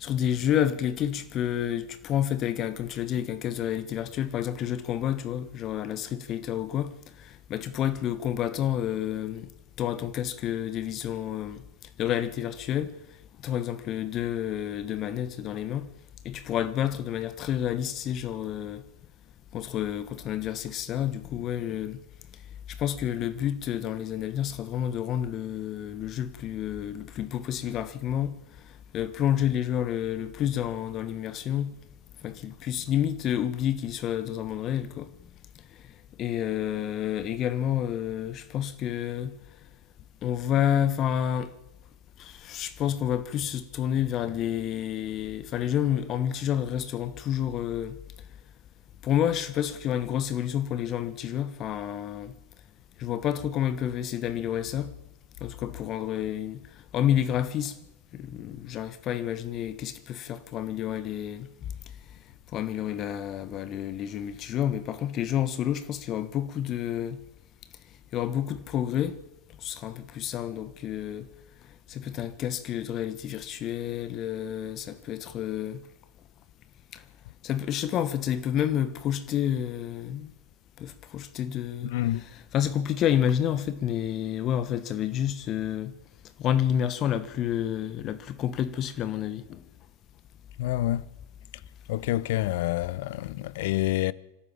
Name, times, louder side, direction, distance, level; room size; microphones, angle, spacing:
voice 1, 0.0-6.9 7.2-9.5 9.8-11.6 12.0-12.9 13.4-15.9 16.2-18.8 19.5-22.0 22.8-28.3 28.9-31.7 32.2-35.1 36.2-39.3 40.2-41.5 42.2-48.0 49.0-52.3 53.0-54.9 55.4-56.6 56.9-57.7 58.1-61.5 62.5-67.2 68.1-69.2 69.6-71.3 71.9-75.8 76.9-77.0 77.4-80.3 80.8-81.9 82.5-85.9 86.4-89.6, left 10 dB, 30° left, 1.2 m, -29 dB
voice 2, 81.8-82.2 90.6-91.0 91.9-94.1, left 15 dB, 50° left, 0.8 m, -27 dB
26.5 x 12.5 x 8.7 m
figure-of-eight pair, 90°, 0 cm